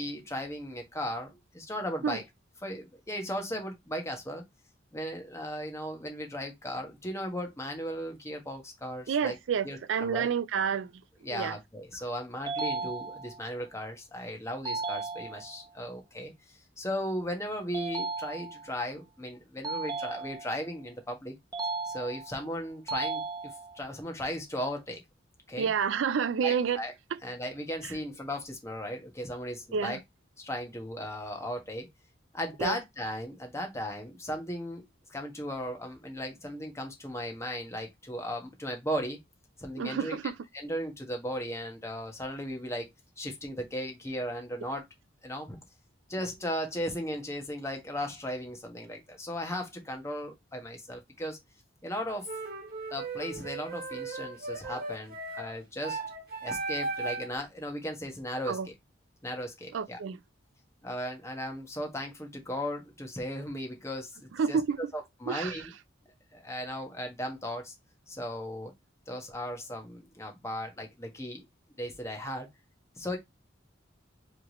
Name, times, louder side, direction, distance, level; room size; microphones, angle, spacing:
voice 1, 0.0-2.2 2.6-4.4 4.9-9.4 9.6-10.3 11.2-21.3 21.9-25.0 25.5-25.7 26.4-26.9 27.2-30.0 30.4-31.9 32.3-34.8 35.1-39.2 39.6-40.2 40.5-42.9 43.2-44.8 45.2-45.6 46.1-51.4 51.8-52.3 52.9-56.0 56.4-58.7 59.2-60.0 60.8-65.7 66.3-67.7 68.1-68.7 69.1-71.4 71.8-72.5 73.0-73.2, equal, 15° left, 1.4 m, -36 dB
voice 2, 9.1-10.9 11.3-11.6 25.6-26.8 27.1-27.2 29.7-30.0 32.6-32.8 39.8-40.3 58.5-58.7 59.7-60.2 64.4-64.8 65.3-65.6, right 7 dB, 70° right, 0.4 m, -29 dB
sound 1, 12.5-13.5 14.6-15.6 17.7-18.8 19.6-20.7 21.5-22.4 22.9-23.9, right 4 dB, 20° right, 0.9 m, -35 dB
sound 2, 52.3-57.4, right 3 dB, 50° right, 1.3 m, -37 dB
4.7 x 3.3 x 3.0 m
head